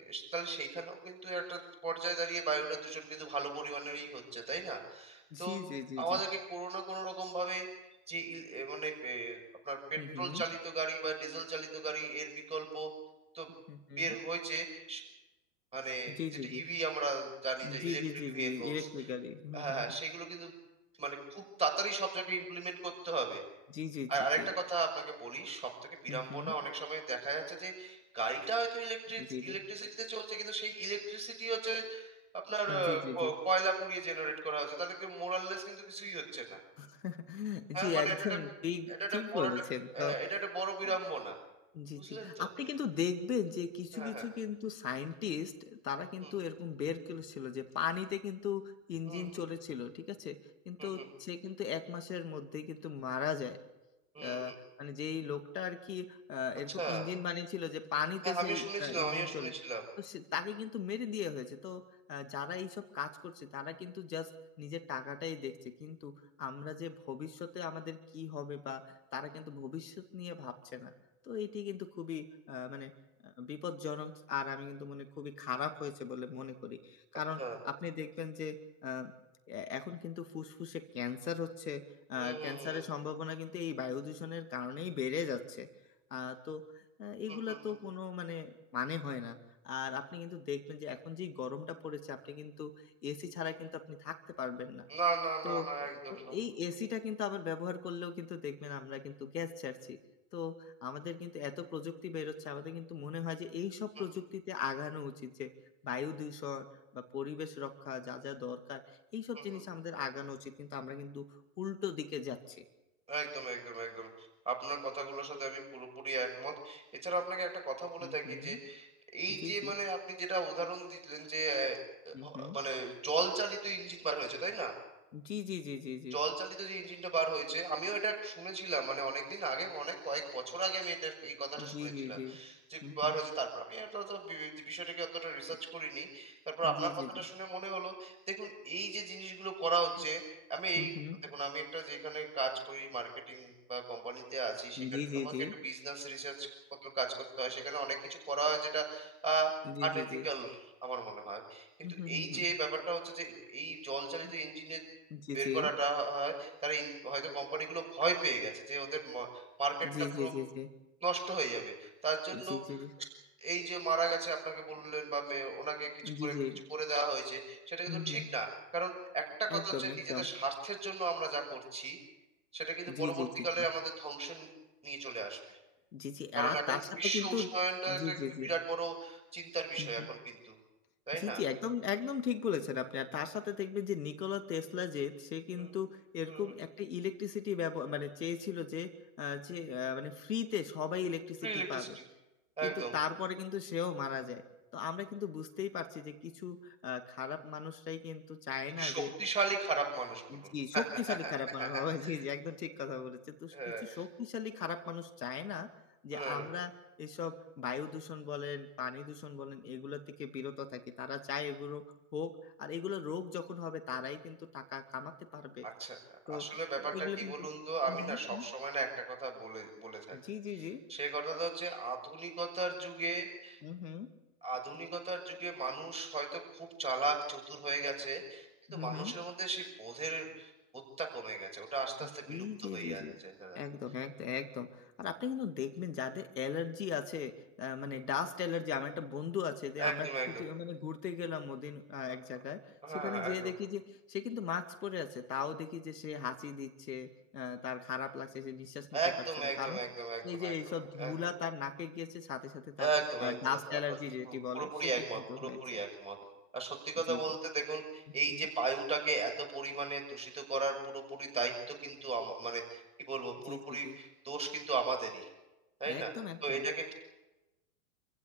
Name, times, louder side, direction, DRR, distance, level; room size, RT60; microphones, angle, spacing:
voice 1, 0.1-5.6 6.0-7.7 8.1-9.4 9.6-12.9 13.3-13.5 14.0-15.0 15.7-16.2 16.4-18.9 19.5-20.5 21.0-23.4 24.1-24.4 24.7-25.7 26.0-32.1 32.4-36.6 37.7-38.1 39.0-39.5 40.0-41.4 41.9-42.5 43.9-44.3 46.2-46.3 49.1-49.3 50.8-51.1 54.1-54.5 56.8-57.1 58.2-59.8 77.4-77.6 82.2-82.8 87.3-87.8 94.9-96.4 104.0-104.1 109.4-109.5 113.1-118.9 119.1-124.7 126.1-140.2 140.5-140.9 141.3-144.9 145.2-145.3 145.6-146.5 146.8-147.1 147.4-149.5 149.8-154.8 155.3-159.9 160.2-160.3 161.0-162.6 163.4-165.9 166.2-166.3 166.7-168.5 168.7-172.0 172.5-174.5 174.8-175.4 176.4-178.2 178.4-180.6 181.1-181.4 185.6-185.7 186.3-186.4 191.4-191.9 192.6-192.9 198.8-201.8 203.5-204.0 206.1-206.5 215.6-216.0 216.3-220.2 220.5-223.6 224.4-230.5 231.0-233.6 239.8-240.4 242.1-242.2 242.8-243.5 248.9-251.1 252.8-253.3 253.7-253.8 254.3-256.2 256.5-262.8 263.1-265.3 265.8-266.1 266.4-266.9, right 3 dB, 15° right, 4 dB, 6.1 m, -36 dB
voice 2, 5.3-6.2 10.0-10.4 13.7-14.1 16.1-16.6 17.6-20.0 23.7-24.1 24.4-24.5 26.1-26.5 29.2-29.6 32.7-33.3 36.8-40.2 41.7-50.4 50.7-53.6 54.2-59.5 60.0-61.8 62.1-64.3 64.6-66.1 66.4-70.9 71.2-72.9 73.2-79.1 79.5-81.8 82.1-85.7 86.1-89.4 89.6-92.7 93.0-94.9 95.4-95.7 96.1-100.0 100.3-105.5 105.8-106.7 106.9-108.8 109.1-111.3 111.6-112.6 118.0-118.6 119.3-119.7 122.1-122.6 125.1-126.2 131.6-132.4 132.8-133.1 136.6-137.1 140.8-141.2 144.8-145.5 149.6-150.2 151.8-152.4 155.1-155.7 159.8-160.7 162.3-162.9 166.0-166.6 167.9-168.3 169.5-170.3 172.9-173.7 175.9-177.5 177.9-178.5 179.8-180.1 181.1-188.9 189.2-192.0 192.6-194.4 194.7-199.1 200.3-205.7 206.0-206.7 207.0-211.8 212.1-215.7 216.3-216.5 216.8-217.5 217.9-218.5 220.1-220.8 223.6-224.1 228.7-229.2 232.0-233.2 233.5-240.1 240.4-249.0 249.4-249.8 250.2-252.9 253.2-255.6 257.1-257.2 258.3-258.5 263.4-264.0 265.9-266.7, left 7 dB, 85° left, 7 dB, 2.5 m, -39 dB
27.0 x 16.0 x 8.6 m, 1.0 s
hypercardioid pair, 120°, 47 cm